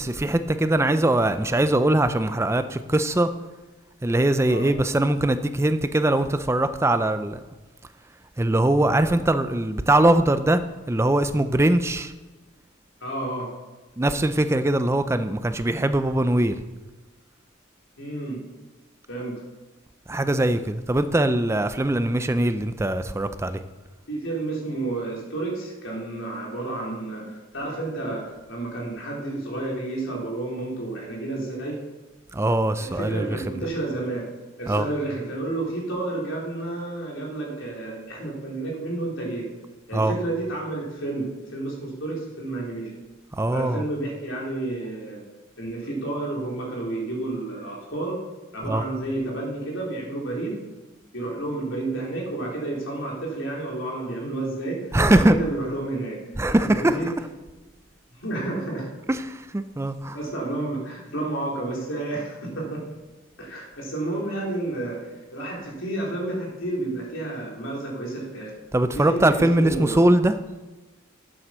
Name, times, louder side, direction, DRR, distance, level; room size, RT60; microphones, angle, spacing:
voice 1, 0.0-3.3 4.0-7.4 8.4-12.1 14.0-16.6 20.1-23.6 32.3-33.3 34.7-34.9 39.9-40.1 43.3-43.8 48.7-48.8 54.9-55.4 56.4-57.0 59.1-60.2 68.7-70.3, right 1 dB, 15° right, 11 dB, 0.4 m, -21 dB
voice 2, 13.0-13.5 18.0-18.4 19.1-19.4 24.1-31.8 32.8-34.3 34.6-39.5 39.9-42.9 43.5-45.2 45.6-48.2 48.5-50.5 51.1-57.1 58.2-58.9 60.1-62.8 63.4-68.5 68.9-70.0, right 2 dB, 70° left, -2 dB, 3.3 m, -30 dB
9.0 x 7.7 x 6.2 m, 1.2 s
head